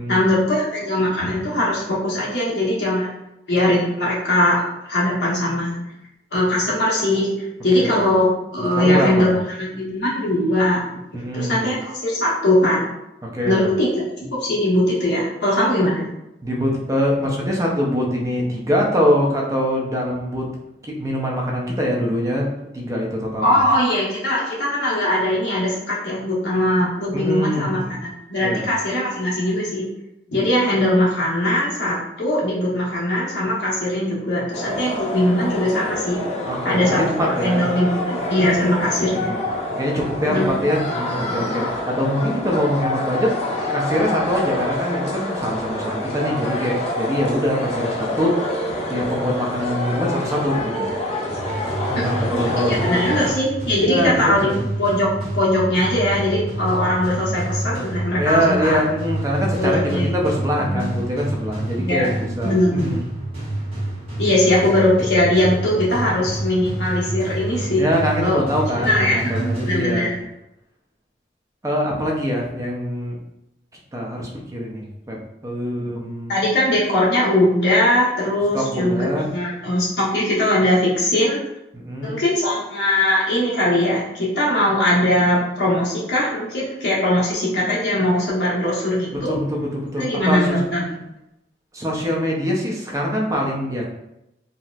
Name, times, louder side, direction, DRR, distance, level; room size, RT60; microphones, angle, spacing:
voice 1, 0.1-3.1 3.5-5.8 6.3-7.3 7.6-8.3 8.5-10.8 11.3-12.9 13.4-14.0 14.3-16.1 23.4-29.8 30.3-36.2 36.6-39.3 40.3-40.5 41.2-41.6 52.0-52.1 52.3-54.5 54.8-58.8 59.6-60.3 60.7-60.8 61.8-62.1 62.4-63.3 64.2-67.8 68.2-68.4 68.7-70.2 76.3-81.4 82.0-89.4 90.0-90.9, left 1 dB, 70° left, -6 dB, 0.8 m, -20 dB
voice 2, 8.6-9.3 11.1-11.6 13.3-13.6 16.4-20.5 20.8-23.5 27.1-27.9 28.4-28.6 36.4-37.6 39.0-39.4 39.8-43.3 43.7-48.5 48.9-50.9 51.9-53.1 53.8-54.6 58.2-63.0 67.8-70.1 71.6-73.2 73.9-75.2 75.4-76.3 78.5-79.3 81.7-82.2 89.1-90.6 91.7-93.9, equal, 20° right, -2 dB, 0.5 m, -23 dB
sound 1, 34.5-53.3, left 1 dB, 35° left, 0.5 m, -27 dB
sound 2, 51.3-70.2, right 1 dB, 35° right, 1.2 m, -29 dB
4.1 x 2.0 x 2.3 m, 0.87 s
head